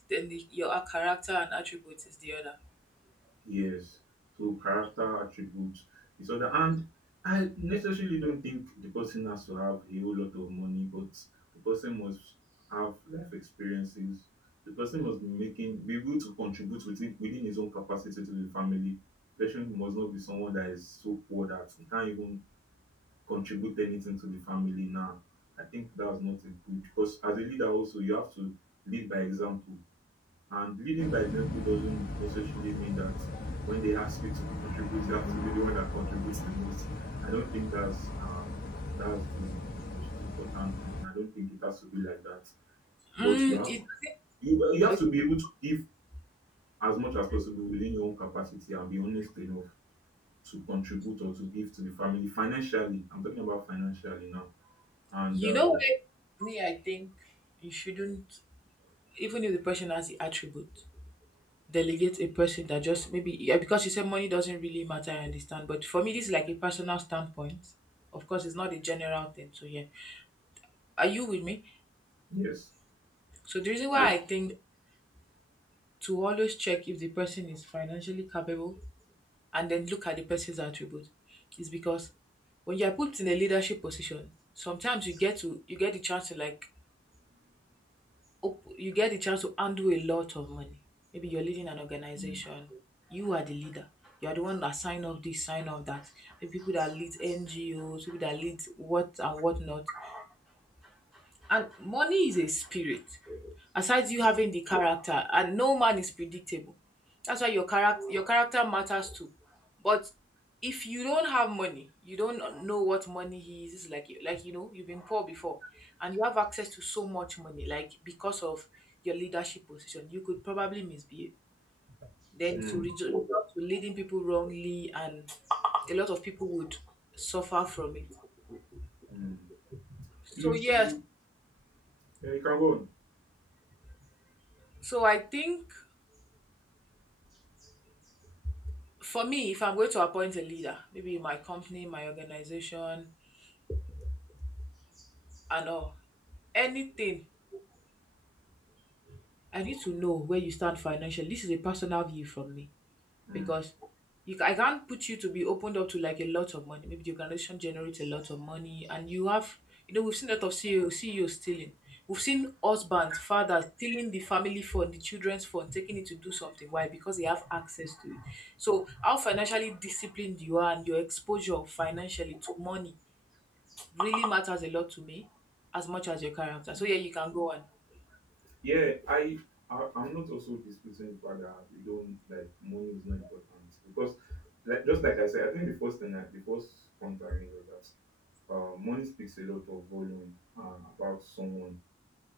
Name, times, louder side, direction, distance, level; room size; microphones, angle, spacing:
voice 1, 0.1-2.6 43.1-44.1 55.3-55.9 56.4-57.1 57.6-58.2 59.1-60.6 61.7-67.6 68.1-70.2 71.0-71.7 73.5-74.5 76.0-78.8 79.5-81.1 81.6-82.1 82.7-84.3 84.6-86.6 88.4-90.8 91.1-92.8 93.1-93.9 94.2-100.3 101.4-106.7 107.2-109.3 109.8-110.1 110.6-118.6 119.0-121.3 122.3-126.8 127.2-128.1 128.5-128.6 130.4-130.9 134.8-135.8 139.0-143.1 145.5-145.9 146.5-147.2 149.5-152.7 153.3-153.7 154.3-159.5 159.9-172.9 173.9-175.2 175.7-177.6, right 1 dB, ahead, 0.6 m, -32 dB
voice 2, 3.4-4.0 4.4-5.8 6.2-6.9 7.2-11.2 11.6-12.3 12.7-14.2 14.7-19.0 19.4-22.4 23.3-25.2 25.6-28.6 28.8-29.8 30.5-33.2 33.6-38.5 38.9-42.4 43.2-43.7 44.4-45.8 46.8-49.7 50.4-54.5 55.1-55.7 72.3-72.7 73.9-74.1 92.1-92.4 122.5-122.9 129.1-129.5 130.3-131.0 132.2-132.9 149.1-149.2 153.3-153.6 176.7-176.9 178.6-179.4 179.7-184.1 184.6-186.7 187.0-187.8 188.5-191.8, right 2 dB, 90° right, 1.3 m, -34 dB
sound 1, 31.0-41.1, left 2 dB, 50° left, 0.7 m, -37 dB
4.9 x 2.5 x 2.6 m
head